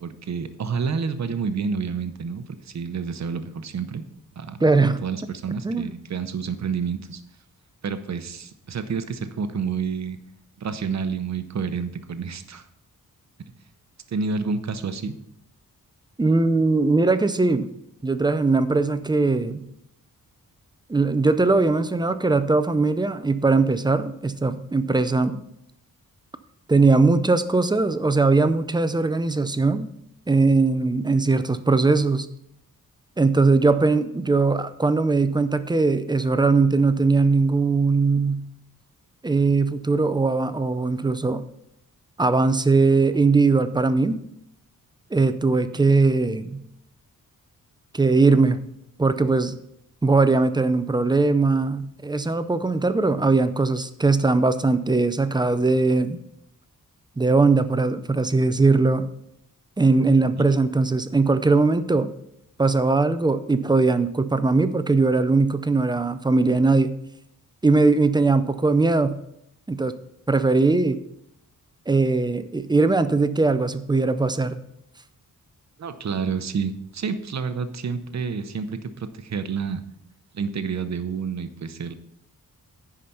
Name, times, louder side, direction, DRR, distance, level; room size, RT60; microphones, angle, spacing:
voice 1, 0.0-4.0 4.4-4.6 5.0-7.2 7.8-10.2 10.6-12.7 14.1-15.1 45.7-45.9 60.2-60.3 75.8-79.8 80.3-81.9, right 5 dB, 50° right, 10 dB, 0.8 m, -29 dB
voice 2, 4.6-5.0 5.6-5.9 16.2-17.7 18.0-19.7 20.9-25.4 26.7-29.9 30.3-32.3 33.2-38.4 39.2-41.4 42.2-44.2 45.1-46.6 47.9-48.6 49.0-49.6 50.0-56.2 57.2-59.1 59.8-62.1 62.6-66.9 67.6-69.2 69.7-69.9 70.3-71.0 71.9-74.7, right 3 dB, 15° right, 12 dB, 0.4 m, -20 dB
10.0 x 5.0 x 5.5 m, 0.77 s
wide cardioid pair, 145°, 35 cm